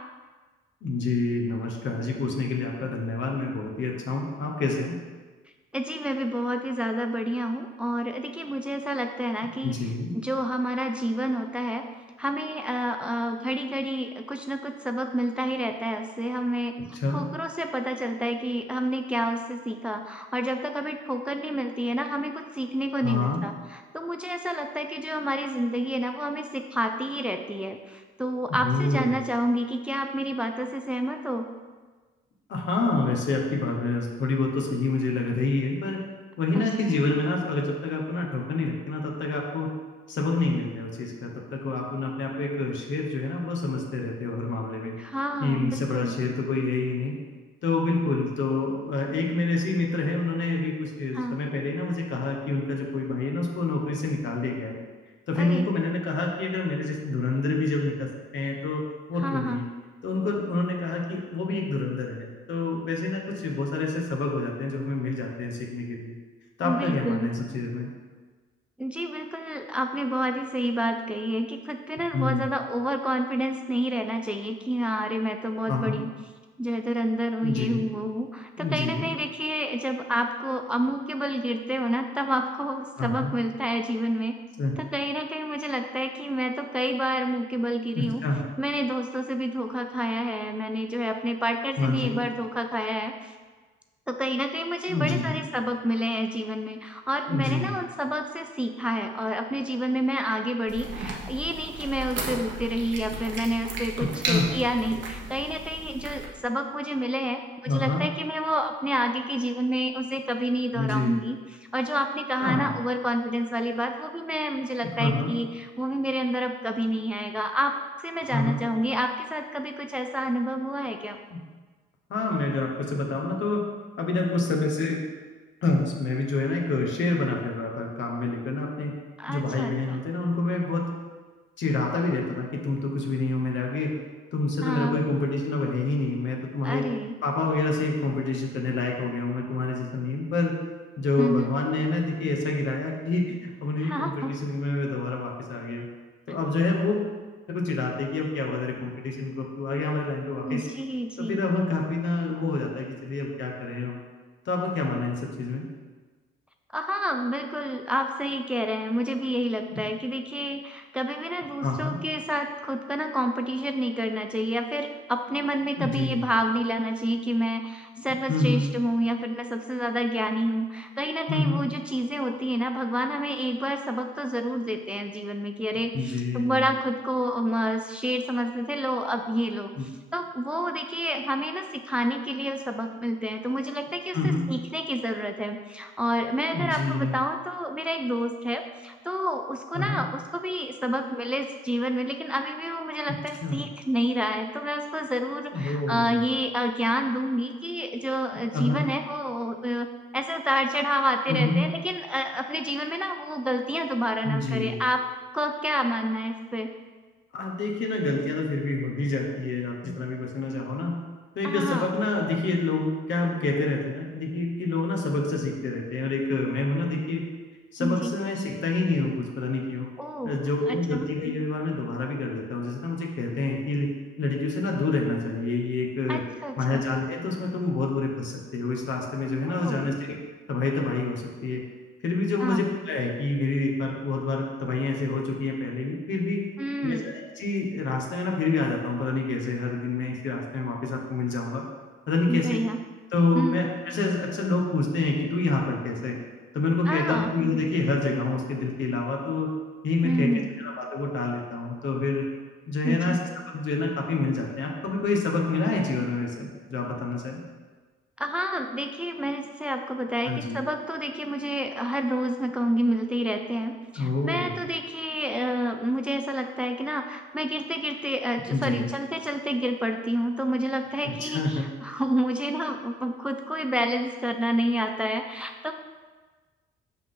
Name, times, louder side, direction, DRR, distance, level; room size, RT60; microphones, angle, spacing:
voice 1, 0.8-5.0 9.6-10.1 16.8-17.3 23.0-23.4 28.6-29.1 32.5-36.0 36.4-39.7 40.1-44.9 45.4-47.2 47.6-54.7 55.3-59.6 60.0-66.1 66.6-67.9 72.1-72.4 75.7-76.0 77.4-77.8 78.6-79.1 83.0-83.3 84.6-84.7 87.9-88.4 91.8-92.2 94.9-95.4 97.3-97.7 104.0-104.5 107.7-108.1 110.7-111.2 112.4-112.7 115.0-115.3 118.3-118.6 121.3-121.4 122.1-123.6 124.0-125.0 125.6-128.9 129.3-130.9 131.6-133.9 134.3-136.8 137.2-140.6 141.0-145.9 146.3-147.0 147.5-150.6 151.2-154.0 154.4-155.7 159.7-159.8 161.6-162.0 165.8-166.2 168.3-168.6 171.3-171.6 175.9-176.6 179.8-179.9 184.1-184.5 186.5-187.1 189.7-190.0 193.4-193.6 195.5-196.1 198.5-198.8 201.3-201.8 204.2-204.8 207.3-211.0 211.3-217.2 217.7-219.9 220.2-223.9 224.2-226.2 226.6-230.2 230.5-231.6 232.0-236.4 236.8-241.6 242.1-242.6 243.1-246.2 246.5-249.5 249.8-252.2 252.7-253.2 253.5-257.4 260.2-260.6 263.9-264.6 268.5-268.9 271.0-271.7, left 3 dB, 70° left, 1 dB, 1.3 m, -27 dB
voice 2, 5.7-11.8 12.2-31.5 36.5-37.0 45.0-46.2 51.1-51.4 55.4-55.7 59.2-59.6 66.6-67.3 68.8-76.1 76.6-84.3 84.8-88.2 88.6-93.3 94.1-121.2 129.2-130.0 134.6-135.0 136.6-137.2 141.2-141.5 143.8-144.3 150.4-151.4 156.7-199.9 200.1-205.0 205.3-206.7 211.4-211.9 217.8-218.1 220.0-220.4 220.7-221.0 226.1-226.8 229.5-229.9 232.4-232.6 236.6-237.1 242.3-242.8 243.3-243.6 246.9-247.3 250.0-250.5 252.8-253.2 258.2-275.7, equal, 5° right, 4 dB, 0.5 m, -29 dB
sound 1, 100.7-106.3, right 2 dB, 70° right, 1.3 m, -34 dB
5.9 x 5.7 x 3.8 m, 1.3 s
cardioid pair, 90°, 20 cm